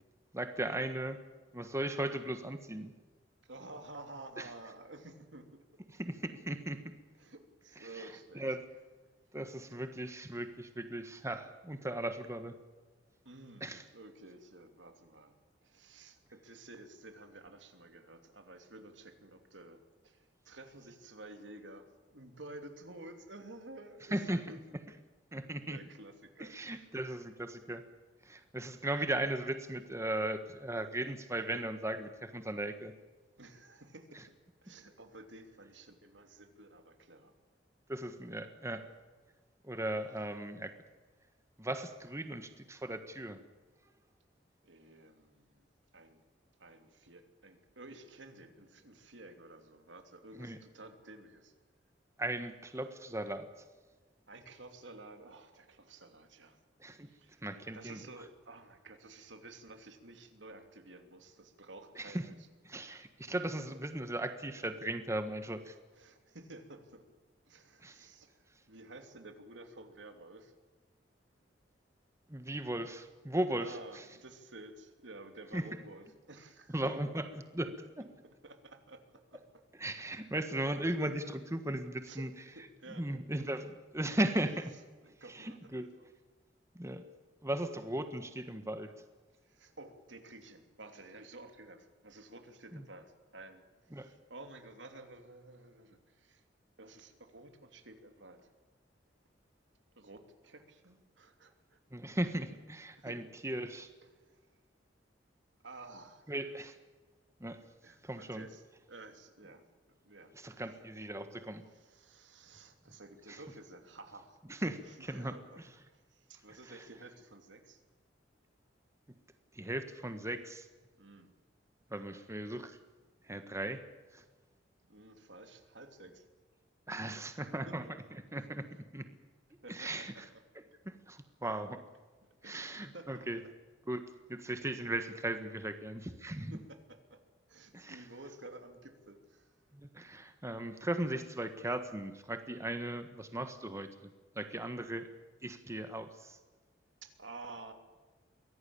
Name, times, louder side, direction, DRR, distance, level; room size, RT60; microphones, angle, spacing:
voice 1, 0.3-1.2 1.5-2.9 5.9-6.8 8.0-8.1 8.3-8.6 9.3-12.5 13.6-13.8 24.1-24.4 25.3-25.8 26.4-27.8 28.3-32.9 37.9-38.8 39.6-40.7 41.6-43.4 50.4-50.6 52.2-53.5 56.8-57.1 57.4-58.0 61.9-62.2 62.6-65.7 67.8-67.9 72.3-73.7 75.5-75.6 76.7-77.2 77.5-78.0 79.8-82.3 83.0-84.7 85.3-85.9 86.8-87.0 87.4-88.9 92.7-92.8 93.9-94.1 101.9-103.9 106.3-106.7 107.4-107.6 108.0-108.4 110.4-111.6 114.6-115.3 119.5-120.6 121.9-122.8 123.3-123.8 124.1-124.2 126.9-127.8 128.3-128.6 128.9-129.0 129.7-130.1 131.1-131.8 132.4-133.4 133.9-136.5 137.7-138.0 139.7-143.9 144.3-145.1 145.4-146.4, right 1 dB, 15° right, 9 dB, 1.5 m, -37 dB
voice 2, 3.4-5.6 7.2-8.4 13.2-13.7 13.9-15.3 15.6-24.6 25.7-26.9 33.4-34.2 34.6-37.3 44.6-45.6 45.9-46.2 46.6-51.5 54.3-56.6 57.0-62.5 65.9-67.0 67.5-70.5 73.6-77.0 78.4-79.6 82.0-82.3 82.5-83.2 85.0-86.1 89.4-96.4 96.8-98.5 100.0-101.8 103.0-103.2 104.0-104.5 105.6-106.5 107.8-110.8 111.6-114.4 114.8-115.6 115.9-117.8 121.0-121.3 124.9-126.2 126.9-127.8 129.6-130.4 132.4-133.3 136.5-137.2 137.5-139.5 147.0-147.7, right 2 dB, 90° right, 7 dB, 2.9 m, -52 dB
23.5 x 17.0 x 8.7 m, 1.4 s
head